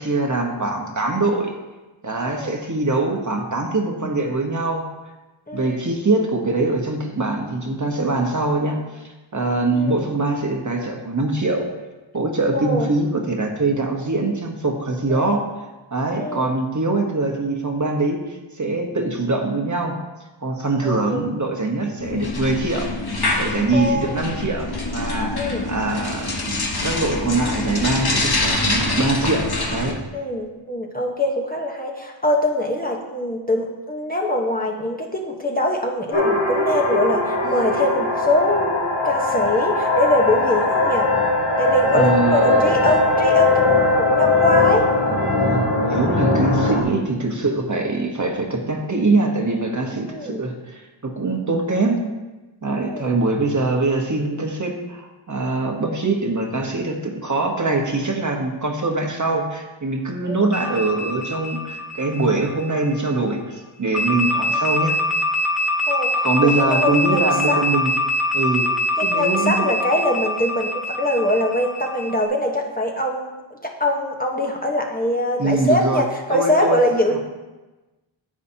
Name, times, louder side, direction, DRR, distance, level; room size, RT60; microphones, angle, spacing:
voice 1, 0.0-1.5 2.0-4.9 5.5-11.7 12.1-15.6 15.9-20.0 20.4-25.3 25.7-30.0 41.9-42.7 45.5-52.1 52.6-65.0 66.2-67.9 68.3-68.7 69.0-69.7 75.4-76.0 76.3-76.8 77.1-77.2, right 2 dB, 35° right, 2 dB, 1.1 m, -23 dB
voice 2, 2.2-2.5 5.5-5.7 9.7-10.0 12.5-12.9 15.1-15.4 16.2-16.5 20.8-21.3 23.7-24.2 25.3-25.7 30.1-41.1 41.6-44.9 50.1-50.4 52.8-53.1 60.2-60.4 65.9-66.1 66.4-67.6 69.0-77.2, left 1 dB, 20° left, 0 dB, 1.1 m, -23 dB
sound 1, 22.0-29.9, left 2 dB, 50° left, 1.3 m, -25 dB
sound 2, 36.1-46.8, left 3 dB, 65° left, 1.6 m, -20 dB
sound 3, 60.5-63.0 63.9-72.2, left 1 dB, ahead, 1.8 m, -24 dB
9.8 x 8.3 x 2.8 m, 1.1 s
wide cardioid pair, 85°, 48 cm